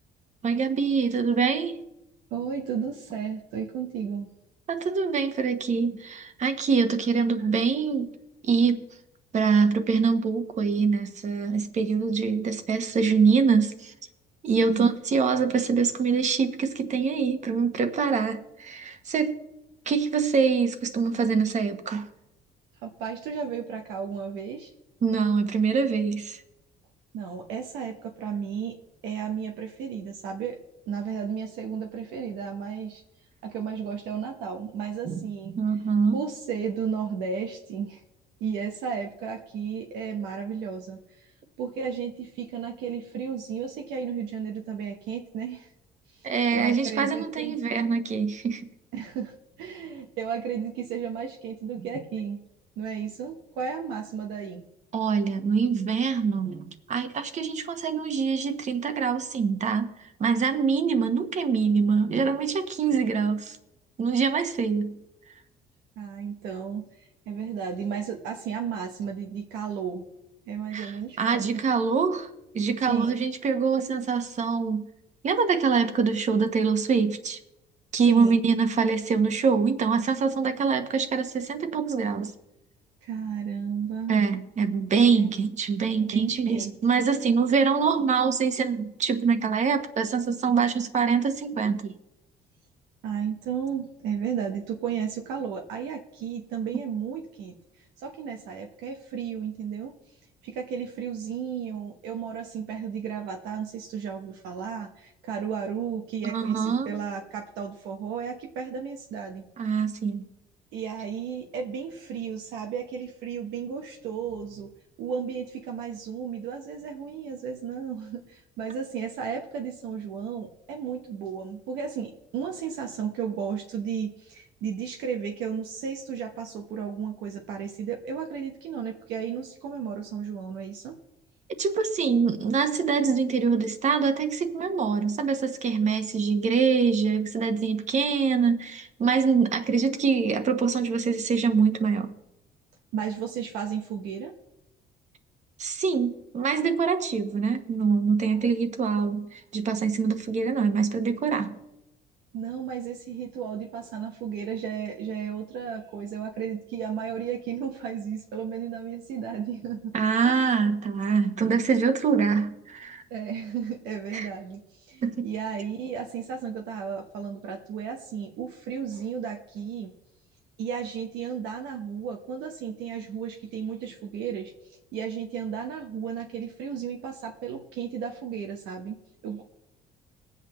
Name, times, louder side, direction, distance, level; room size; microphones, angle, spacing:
voice 1, 0.4-1.8 4.7-8.1 8.4-8.8 9.3-13.9 14.4-19.4 19.9-22.1 25.0-26.4 35.0-35.2 35.5-36.2 46.2-48.6 51.8-51.9 54.9-59.9 60.2-63.6 64.0-65.0 70.7-74.8 75.2-77.4 77.9-82.3 84.1-91.9 106.2-107.0 109.6-110.2 131.6-142.1 145.6-151.5 159.9-163.0 164.1-164.3 165.0-165.3, right 5 dB, 45° right, 1.2 m, -24 dB
voice 2, 2.3-4.3 14.6-14.9 22.8-24.7 27.1-28.8 29.0-30.6 30.9-33.0 33.4-35.5 36.1-38.0 38.4-41.3 41.6-45.7 46.1-47.6 48.9-52.4 52.8-54.6 66.0-70.0 70.5-71.5 72.9-73.2 78.1-78.4 83.0-84.1 85.2-85.3 86.1-86.7 93.0-97.6 98.0-99.9 100.4-109.5 110.7-114.7 115.0-131.0 142.9-144.3 152.3-159.9 160.2-160.5 163.1-169.9 170.6-179.4, right 7 dB, 90° right, 1.0 m, -33 dB
21.0 x 8.2 x 3.1 m
cardioid pair, 110°, 17 cm